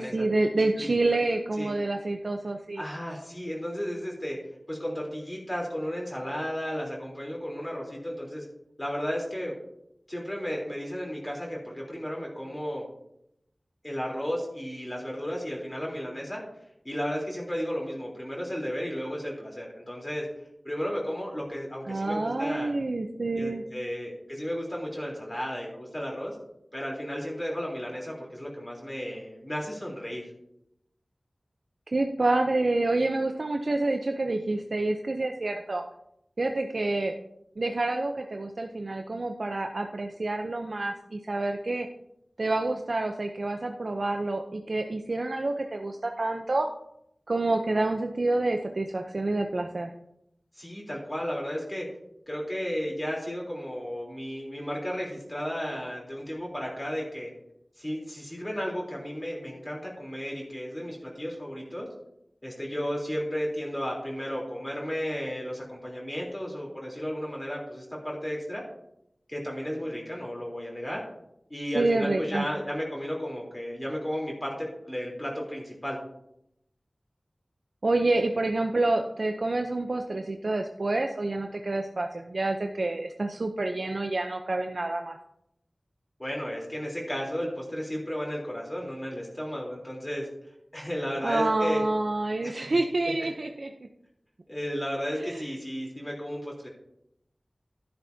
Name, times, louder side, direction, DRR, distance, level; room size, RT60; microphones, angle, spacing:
voice 1, 0.0-2.8 21.9-23.6 31.9-35.8 36.4-37.1 37.6-41.9 42.4-46.7 47.3-49.9 71.7-72.5 77.8-85.2 91.2-93.7 95.2-95.5, right 2 dB, 70° right, 4 dB, 0.7 m, -28 dB
voice 2, 0.8-1.2 1.6-1.7 2.8-4.4 4.7-8.5 8.8-9.6 10.1-12.8 13.8-16.4 16.8-20.3 20.6-22.7 23.4-26.4 26.7-30.2 50.6-51.9 52.3-57.3 57.8-61.9 62.4-68.6 69.3-71.0 71.5-76.0 86.2-90.3 90.7-91.8 92.4-92.7 94.5-96.7, equal, 20° left, -2 dB, 3.5 m, -33 dB
11.5 x 11.0 x 2.8 m, 0.79 s
wide cardioid pair, 55°, 0 cm